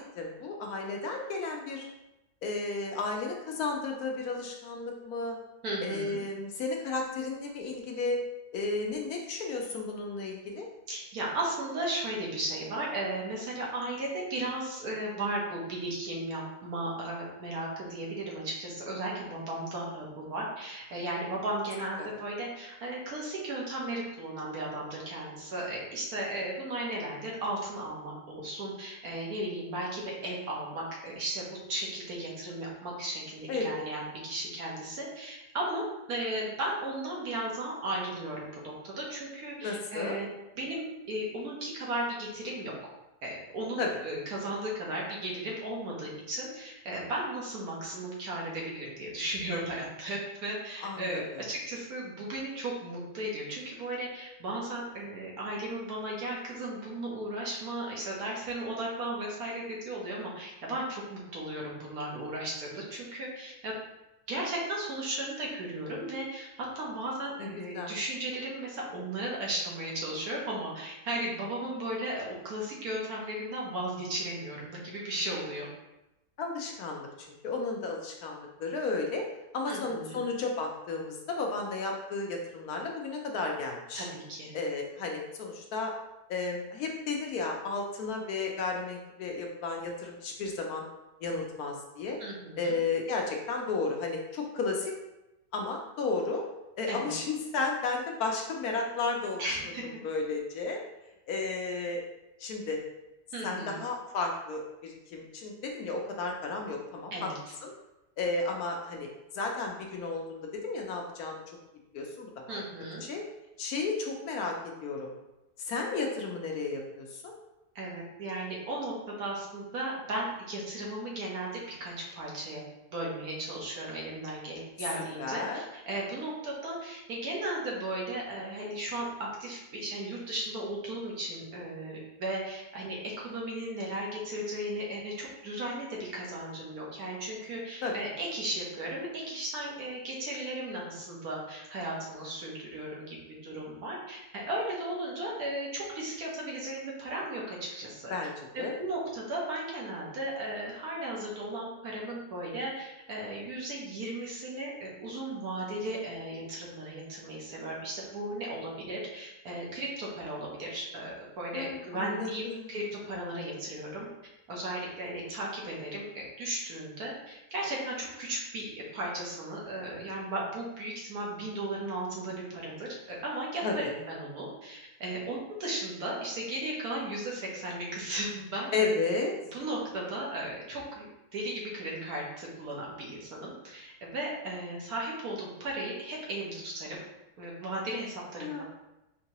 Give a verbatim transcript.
Bu aileden gelen bir, eee, ailenin kazandırdığı bir alışkanlık mı? Hı hı. Eee, senin karakterinle mi ilgili? Eee, ne ne düşünüyorsun bununla ilgili? Ya, aslında şöyle bir şey var. Eee, mesela ailede biraz, eee, var bu birikim yapma, eee, merakı diyebilirim açıkçası. Özellikle babamda, eee, bu var. Eee, yani babam genelde, Süper. böyle, hani, klasik yöntemleri kullanan bir adamdır kendisi. Eee, işte, eee, bunlar nelerdir? Altın almak olsun, eee, ne bileyim, belki bir ev almak, eee, işte, bu şekilde yatırım yapmak şeklinde Evet. ilerleyen bir kişi kendisi. Ama, eee, ben ondan biraz daha ayrılıyorum bu noktada. Çünkü, Nasıl? eee, benim, eee, onunki kadar bir getirim yok. Eee, onun, Tabii. eee, kazandığı kadar bir gelirim olmadığı için, eee, ben nasıl maksimum kâr edebilirim diye düşünüyorum hayatta hep ve, eee, Anladım. açıkçası bu beni çok mutlu ediyor. Çünkü, böyle, bazen, eee, ailemin bana "Ya kızım bununla uğraşma, işte, derslerine odaklan." vesaire dediği oluyor ama ya, ben çok mutlu oluyorum bunlarla uğraştığımda. Çünkü ya, gerçekten sonuçlarını da görüyorum ve hatta bazen, Ne eee, güzel. düşüncelerimi mesela onlara da aşılamaya çalışıyorum ama, yani, babamın, böyle, eee, o klasik yöntemlerinden vazgeçiremiyorum da gibi bir şey oluyor. Alışkanlık çünkü. Onun da alışkanlıkları öyle ama Hı son hı. sonuca baktığımızda baban da yaptığı yatırımlarla bugüne kadar gelmiş. Tabii ki. Eee, hani, sonuçta, eee, hep denir ya, altına ve gayrimenkule yapılan yatırım hiçbir zaman yanıltmaz diye. Hı hı. Eee, gerçekten doğru. Hani, çok klasik ama doğru. Eee, ama Evet. şimdi sen bende başka meraklar da oluşturdu bu böylece. Eee, şimdi Hı sen hı. daha farklı birikim için dedin ya, "O kadar param yok." Tamam, Evet. haklısın. Eee, ama, hani, zaten bir gün olduğunda dedim ya, ne yapacağını çok iyi biliyorsun. Bu da Hı harika bir hı. şey. Şeyi çok merak ediyorum. Sen yatırımı nereye yapıyorsun? Evet, yani, o noktada aslında ben yatırımımı genelde birkaç parçaya bölmeye çalışıyorum elimden gel geldiğince. Süper. Eee, bu noktada ya, genelde, böyle, eee, hani, şu an aktif bir şey, hani, yurt dışında olduğum için, eee, ve, hani, ekonominin neler getireceğini, eee, ve çok düzenli de bir kazancım yok. Yani, çünkü, eee, Tabii. ek iş yapıyorum ve ek işten, eee, getirilerimle aslında hayatımı sürdürüyorum gibi bir durum var. E, öyle de olunca, eee, çok riske atabileceğim bir param yok açıkçası Bence ve de. bu noktada ben genelde, eee, hâlihazırda olan paramın, böyle, eee, yüzde yirmisini eee, uzun vadeli, eee, yatırımlara yatırmayı seviyorum. İşte, bu ne olabilir? Eee, kripto para olabilir. Eee, böyle, Hıı, güvendiğim anladım. kripto paralara yatırıyorum. Özellikle, hani, takip ederim. Eee, düştüğünde gerçekten çok küçük bir, eee, parçasını, eee, yani, ba bu büyük ihtimal bin doların altında bir paradır, eee, ama yaparım Tabii. ben onu. Eee, onun dışında, işte, geriye kalan yüzde seksenlik kısımda Evet. bu noktada, eee, çok deli gibi kredi kartı kullanan bir insanım ve, eee, sahip olduğum parayı hep elimde tutarım. Eee, vadeli hesaplarım var.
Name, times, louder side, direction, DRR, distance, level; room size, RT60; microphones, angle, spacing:
voice 1, 0.1-1.9 2.4-5.4 5.8-8.2 8.5-10.7 22.0-22.1 33.5-33.8 39.6-40.2 43.8-43.9 50.8-51.4 67.4-67.5 67.7-67.9 76.4-79.2 79.5-84.1 84.5-85.9 86.3-90.9 91.2-92.2 92.6-94.9 95.5-96.4 96.8-99.4 100.0-100.8 101.3-102.0 102.4-102.8 103.4-107.3 107.6-107.7 108.2-109.1 109.3-111.4 111.9-112.6 113.0-113.2 113.6-114.5 114.8-115.1 115.6-117.3 125.2-125.6 137.8-137.9 148.1-148.7 161.5-162.8 173.6-173.7 178.7-179.3 188.4-188.6, left 3 dB, 70° left, 1 dB, 1.0 m, -33 dB
voice 2, 5.6-6.2 10.9-40.3 40.6-40.8 41.1-42.7 43.2-63.7 64.3-75.7 79.7-80.2 83.9-84.5 92.2-92.8 96.9-97.1 99.4-99.8 103.3-103.8 107.1-107.3 112.5-113.0 117.7-122.6 122.9-143.2 143.4-148.1 148.5-164.1 164.5-178.9 179.5-181.1 181.3-187.0 187.4-188.6, right 1 dB, 65° right, -3 dB, 1.4 m, -36 dB
4.5 x 2.8 x 2.8 m, 0.94 s
omnidirectional pair, 1.8 m